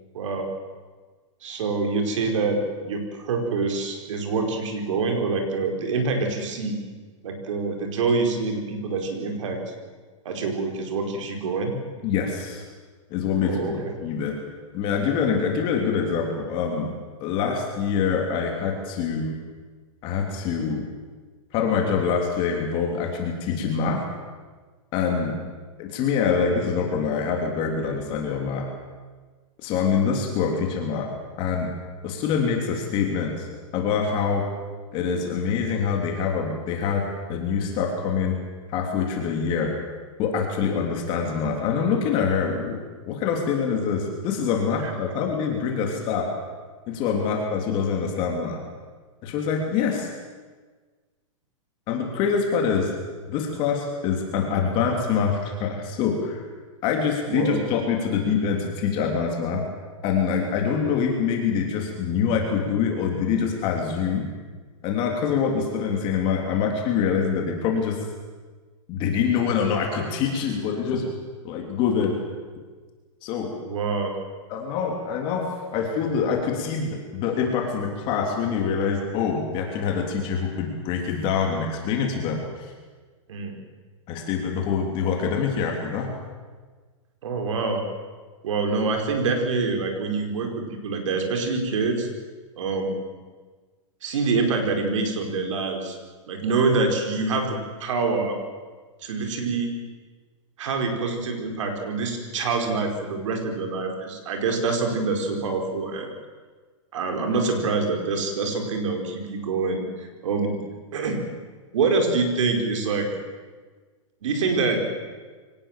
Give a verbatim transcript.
Wow. So you'd say that your purpose is what keeps you going, or like the the impact that you see, like the the joy you see in the people that you impact at your work is what keeps you going? is what makes me Oh, okay. you bet. I mean, I'll give you an, I'll give you a good example. Um, last year I had to, I had to, part of my job last year involved actually teaching math. And to me, I like, this is no problem. I have a very good understanding of math. So I'm in this school, I'm teaching math, and the student makes a statement about how it is amazing how they have a they have a new staff coming halfway through the year who actually understands math. And I'm looking at her, what kind of statement is this? This is a math class. How do they bring a staff into a math class who doesn't understand math? And she was like, yes. And the craziest part is this class is an advanced math class. So I just they just Whoa. dropped me to the deep end to teach advanced math. And like I don't know if maybe they just knew I could do it or did they just assume. And now because of what the student is saying, I'm, I'm actually realizing that they probably just they didn't know whether or not I could teach it, but they just like go there. So Wow. I'm now I now I feel that I could see the impact in the class when they realized, oh, they actually had a teacher who could break it down and explain it to them. Mm. I stayed the whole the whole academic year after that. Oh wow. Well, no, I think definitely like when you work with people like that, especially kids, um, seeing the impact that it makes on their lives, like knowing that you have the power to literally have a positive impact on this child's life for the rest of their life is, I guess that's something that's so powerful, and I'm, I'm not surprised that that's that's something that will keep you going. Um, what else do you think is like? Do you think that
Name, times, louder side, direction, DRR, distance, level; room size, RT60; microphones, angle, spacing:
voice 1, 0.1-0.5 1.4-6.8 7.2-9.6 10.2-11.7 13.4-13.9 44.8-45.2 57.3-57.7 73.6-74.1 83.3-83.6 87.2-87.8 88.4-92.1 92.6-92.9 94.0-96.0 96.3-98.4 99.0-99.7 100.6-106.1 106.9-110.6 110.9-111.2 111.7-113.1 114.2-114.8, right 4 dB, 65° right, 4 dB, 5.0 m, -26 dB
voice 2, 12.0-12.6 13.1-14.4 14.7-16.9 17.2-19.3 20.0-20.8 21.5-24.0 24.9-25.4 25.8-28.7 29.6-31.1 31.4-31.7 32.0-33.5 33.7-34.4 34.9-38.4 38.7-39.7 40.2-42.8 43.1-46.3 46.9-48.6 49.2-50.1 51.9-52.9 53.3-56.4 56.8-59.6 60.0-64.2 64.8-68.0 68.9-71.1 71.4-72.1 73.2-73.5 74.5-82.7 84.1-86.1, left 6 dB, 30° left, 1 dB, 3.4 m, -25 dB
24.5 x 18.5 x 7.6 m, 1.4 s
hypercardioid pair, 160°, 17 cm